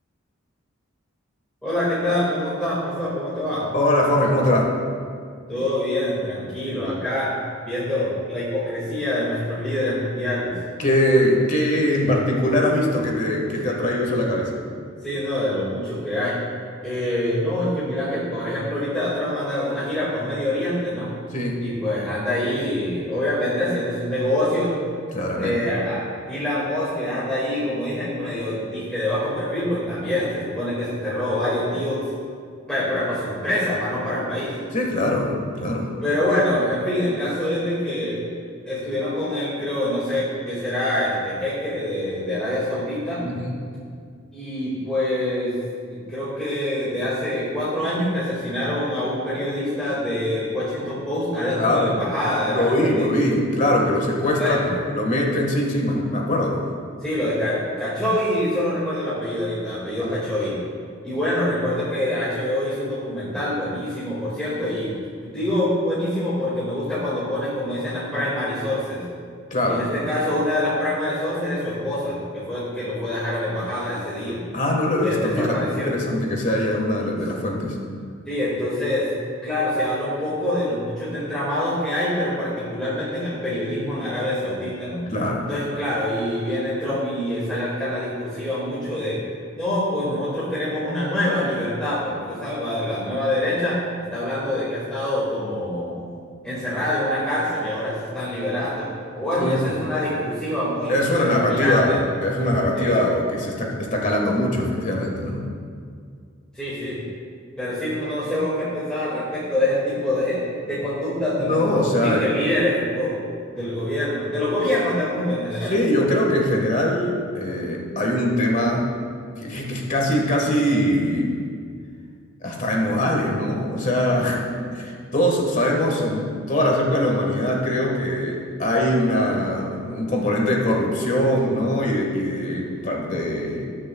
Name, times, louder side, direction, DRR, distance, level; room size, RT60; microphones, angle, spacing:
voice 1, 1.6-3.7 5.5-7.3 7.6-10.5 13.5-13.7 15.0-16.4 16.8-21.1 21.6-24.7 25.4-32.0 32.7-34.5 36.0-38.2 38.6-43.2 44.3-45.5 46.1-53.0 54.4-54.7 57.0-60.6 61.0-64.9 65.2-69.0 69.6-74.4 75.0-75.9 78.3-79.1 79.4-85.0 85.5-89.2 89.5-93.8 94.1-96.1 96.4-98.9 99.1-102.0 102.7-103.0 106.5-107.0 107.6-113.2 113.5-115.8, left 1 dB, 5° left, -10 dB, 1.9 m, -25 dB
voice 2, 3.7-4.7 10.8-14.6 21.3-21.6 25.1-25.6 34.7-35.3 35.6-35.9 43.2-43.5 51.5-52.0 52.5-56.6 60.0-60.1 69.5-69.8 74.5-77.8 85.1-85.8 99.4-99.8 100.9-105.5 111.4-112.2 115.7-118.9 119.4-121.4 122.4-133.7, left 1 dB, 40° left, -1 dB, 1.5 m, -22 dB
19.5 x 6.5 x 2.3 m, 2.1 s
head